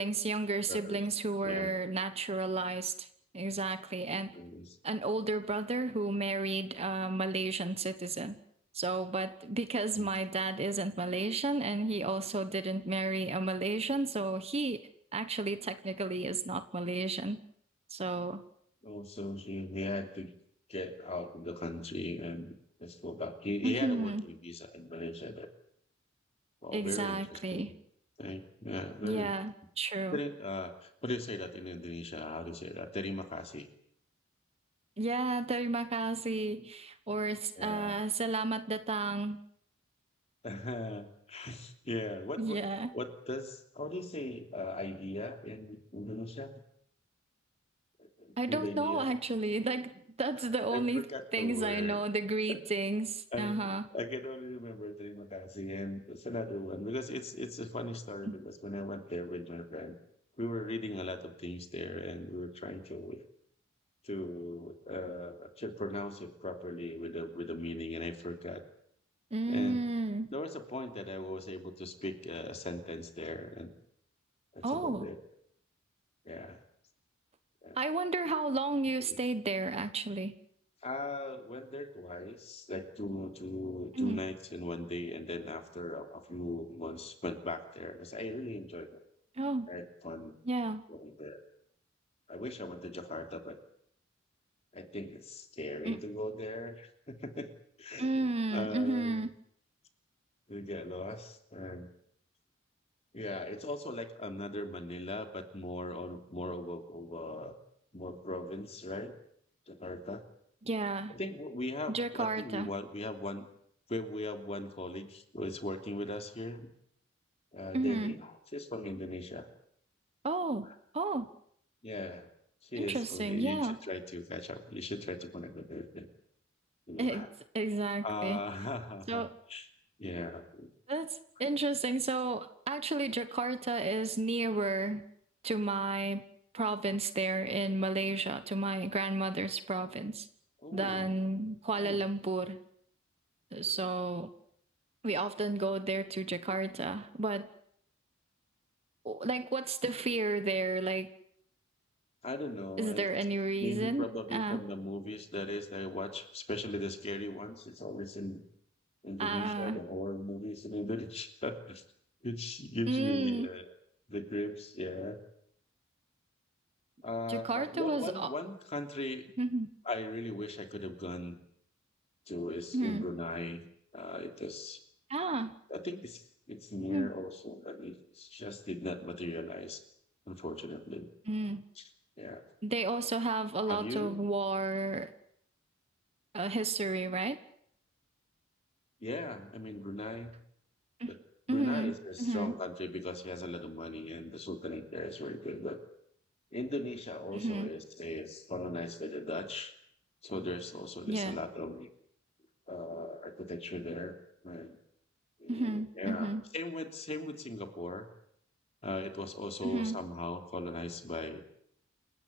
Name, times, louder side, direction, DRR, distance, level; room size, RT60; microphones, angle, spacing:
voice 1, 0.0-3.1 3.3-4.3 4.8-8.4 8.7-14.8 15.1-17.4 17.9-18.4 23.6-24.2 26.7-27.7 29.0-30.2 35.0-39.4 42.4-42.9 48.4-49.9 50.2-51.0 51.3-53.9 58.2-58.4 69.3-70.3 74.6-75.1 77.7-80.3 83.9-84.2 89.4-89.7 90.4-90.8 95.8-96.0 98.0-99.3 110.6-111.1 111.9-112.7 117.7-118.2 120.2-120.7 120.9-121.3 122.8-123.8 127.0-127.3 127.5-128.4 129.1-129.3 130.9-135.0 135.4-136.2 136.5-140.3 140.7-142.6 143.5-144.3 145.0-147.5 149.0-151.1 152.8-154.0 154.3-154.6 159.2-159.8 162.9-163.5 167.3-168.3 169.4-169.7 172.7-173.1 175.1-175.5 176.9-177.1 181.3-181.6 182.6-185.1 186.3-187.4 191.0-191.2 191.5-191.9 192.2-192.5 197.3-197.7 201.1-201.4 205.5-206.4 209.6-210.0, right 2 dB, 30° right, 11 dB, 1.3 m, -32 dB
voice 2, 0.7-1.0 1.4-1.7 4.3-4.8 10.0-10.1 18.8-20.3 20.7-22.5 22.8-25.5 26.6-27.7 28.2-29.3 30.1-33.7 37.6-37.9 40.4-42.6 42.9-46.6 48.0-49.1 50.7-52.0 52.5-52.6 53.3-53.5 53.9-60.0 60.4-63.2 64.0-68.6 69.5-69.8 70.3-73.7 74.5-75.2 76.2-76.6 77.6-77.8 79.1-79.2 80.8-88.9 89.7-90.3 90.9-91.4 92.3-93.6 94.7-97.5 97.8-99.3 100.5-101.9 103.1-107.5 107.9-109.2 109.7-110.2 111.1-113.5 113.9-116.7 117.5-119.5 120.6-120.7 121.8-122.3 122.6-126.1 126.9-127.3 128.0-129.2 129.5-129.7 130.0-130.7 140.6-141.1 141.8-142.0 152.2-153.2 153.6-158.4 159.0-161.8 162.2-163.7 164.1-165.2 167.0-169.2 169.8-171.4 172.3-173.6 173.9-174.8 175.7-179.8 180.3-181.1 181.8-181.9 182.2-182.4 183.7-184.2 189.0-190.3 191.1-191.2 191.5-195.8 196.5-199.7 200.2-201.9 202.7-204.1 204.4-204.8 205.4-208.1 208.8-211.4, left 1 dB, 30° left, 6 dB, 3.1 m, -39 dB
28.5 x 16.5 x 9.6 m, 0.67 s
head